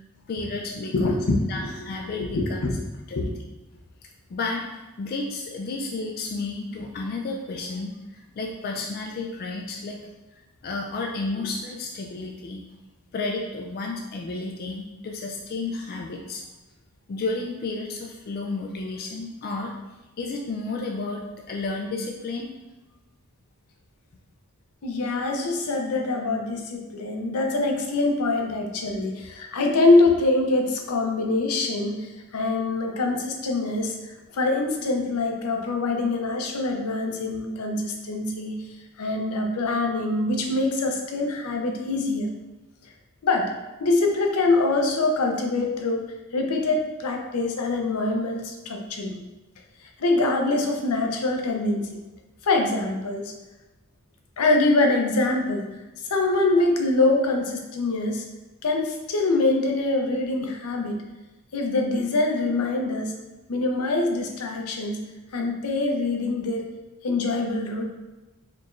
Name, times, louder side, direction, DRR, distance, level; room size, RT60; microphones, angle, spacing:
voice 1, 0.3-1.1 1.5-2.6 3.1-3.3 4.0-4.6 5.0-10.0 10.6-12.7 13.1-16.4 17.1-19.7 20.2-22.5, left 3 dB, 45° left, 1 dB, 0.3 m, -32 dB
voice 2, 0.9-1.9 2.2-2.8 3.1-3.3 24.8-33.9 34.3-38.6 39.0-42.3 43.2-43.5 43.8-46.0 46.3-49.2 50.0-52.0 52.4-53.3 54.4-55.7 56.1-58.2 58.6-61.0 61.5-63.1 63.5-65.0 65.3-66.7 67.0-67.8, left 2 dB, 80° left, 2 dB, 0.6 m, -24 dB
4.5 x 3.0 x 2.5 m, 1.1 s
head